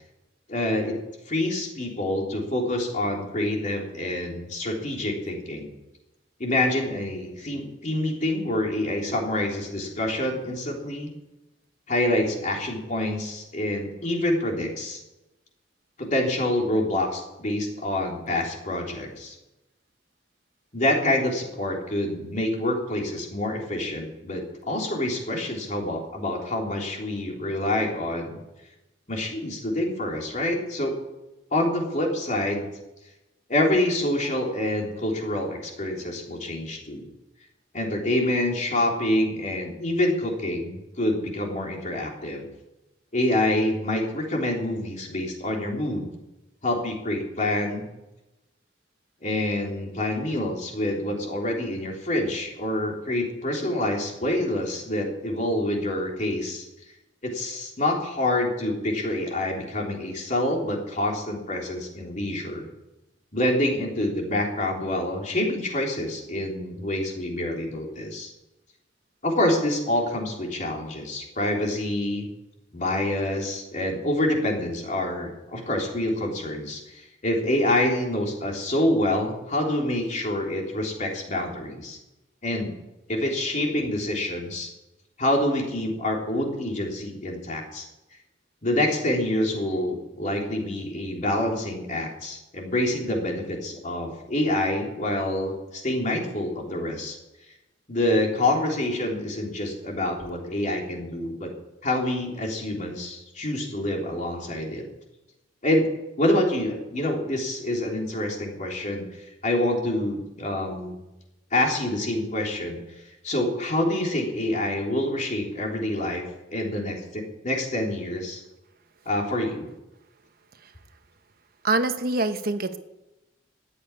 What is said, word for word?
Uh, it frees people to focus on creative and strategic thinking. Imagine a theme, team meeting where A I summarizes discussion instantly, highlights action points, and even predicts potential roadblocks based on past projects. That kind of support could make workplaces more efficient, but also raise questions how about, about how much we rely on machines to think for us, right? So, on the flip side, everyday social and cultural experiences will change too. Entertainment, shopping, and even cooking could become more interactive. A I might recommend movies based on your mood, help you create plan and plan meals with what's already in your fridge, or create personalized playlists that evolve with your tastes. It's not hard to picture A I becoming a subtle but constant presence in leisure, blending into the background while shaping choices in ways we barely notice. Of course, this all comes with challenges. Privacy, bias, and overdependence are, of course, real concerns. If A I knows us so well, how do we make sure it respects boundaries? And if it's shaping decisions, how do we keep our own agency intact? The next ten years will likely be a balancing act, embracing the benefits of A I while staying mindful of the risks. The conversation isn't just about what A I can do, but how we as humans choose to live alongside it. And what about you? You know, this is an interesting question. I want to um, ask you the same question. So, how do you think A I will reshape everyday life in the next next ten years uh, for you? Honestly, I think it's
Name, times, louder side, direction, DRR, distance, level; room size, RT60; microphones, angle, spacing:
voice 1, 0.5-1.0 1.3-5.7 6.4-11.1 11.9-15.0 16.0-19.4 20.7-28.4 29.1-30.9 31.5-32.7 33.5-37.0 37.7-42.4 43.1-46.1 46.6-47.8 49.2-56.7 57.2-62.7 63.3-68.3 69.2-72.3 72.7-82.0 82.4-82.7 83.1-84.7 85.2-87.9 88.6-97.2 97.9-101.5 101.8-104.8 105.6-105.9 106.2-109.1 109.4-111.0 111.5-112.8 113.2-118.4 119.1-119.7, left 1 dB, 45° left, 0 dB, 3.6 m, -27 dB
voice 2, 121.6-122.8, right 2 dB, 55° right, 8 dB, 1.1 m, -24 dB
14.0 x 9.0 x 9.8 m, 0.97 s
head